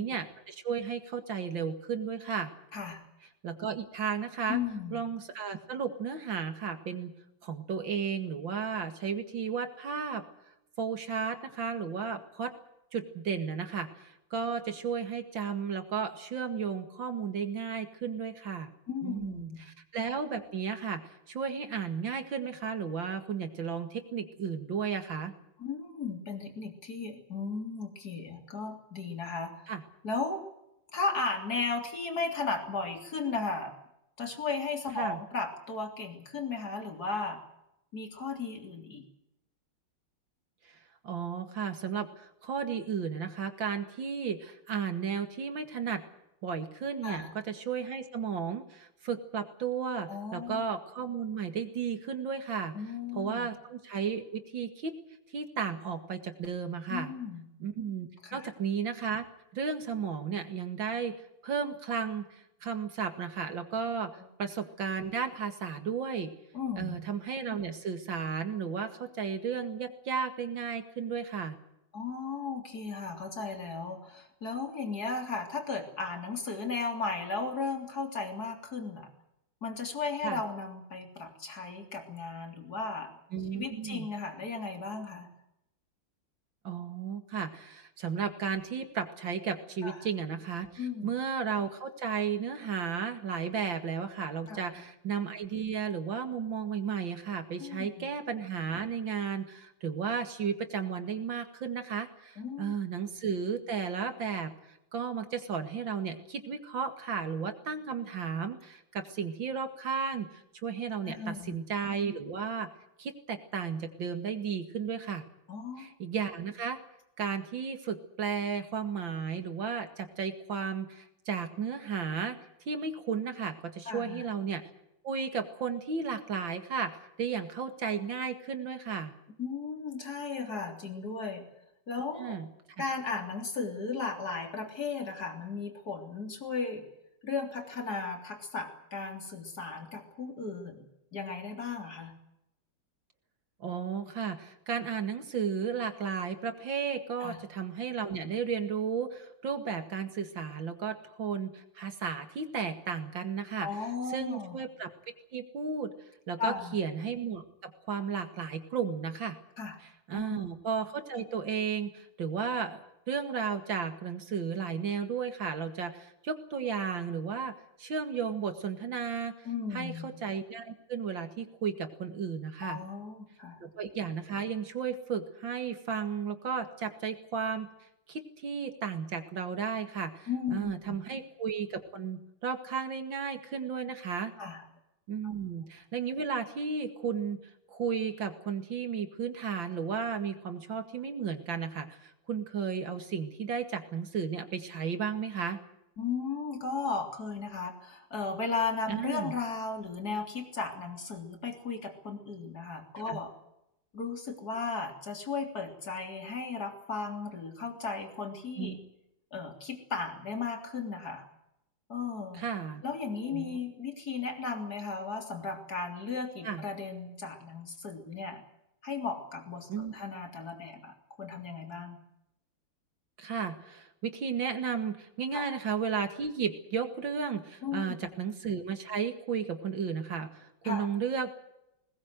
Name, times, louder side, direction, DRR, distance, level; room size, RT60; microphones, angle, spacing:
voice 1, 0.0-2.5 3.4-4.6 4.9-7.1 7.4-10.2 10.8-12.5 12.9-18.7 19.0-25.3 29.7-29.8 35.0-35.2 41.0-46.0 46.4-52.7 53.2-54.9 55.3-57.1 57.6-59.2 59.5-61.1 61.4-66.3 66.8-71.6 80.2-80.4 83.3-84.1 86.6-90.7 91.0-104.5 104.9-112.7 113.0-115.2 115.8-116.8 117.2-122.4 122.7-124.6 125.0-129.1 132.2-132.5 143.6-153.7 154.1-154.9 155.3-155.9 156.3-159.4 159.8-167.5 167.8-169.3 169.7-172.8 173.6-177.7 178.1-184.3 185.1-187.4 187.7-195.6 198.9-199.3 203.0-203.2 208.6-208.8 212.4-212.8 213.2-213.6 216.4-216.6 219.7-219.9 223.2-231.3, right 6 dB, 60° right, 7 dB, 2.7 m, -34 dB
voice 2, 2.7-3.0 4.5-5.0 18.9-19.6 25.6-29.6 30.0-30.4 30.9-33.7 34.2-37.4 37.9-39.0 47.0-47.3 50.1-50.7 52.7-53.5 56.9-57.4 58.2-58.5 64.2-64.3 66.5-67.0 71.9-79.1 79.6-83.2 83.5-85.3 89.8-90.0 90.8-91.1 94.5-94.8 97.6-98.1 102.4-102.7 111.1-111.6 115.5-115.9 123.9-124.2 129.4-131.4 131.9-132.4 132.8-136.8 137.2-140.9 141.1-142.1 147.2-147.4 153.6-154.6 156.4-156.8 159.6-159.8 160.1-160.4 169.4-170.1 172.6-173.6 180.3-180.7 184.4-184.7 185.2-185.3 196.0-203.3 203.9-208.8 209.3-211.3 211.9-212.4 212.8-218.4 218.8-222.0 225.3-225.5 227.6-227.9 230.6-230.9, left 4 dB, 45° left, 3 dB, 3.9 m, -35 dB
20.5 x 20.0 x 8.1 m, 0.83 s
omnidirectional pair, 2.4 m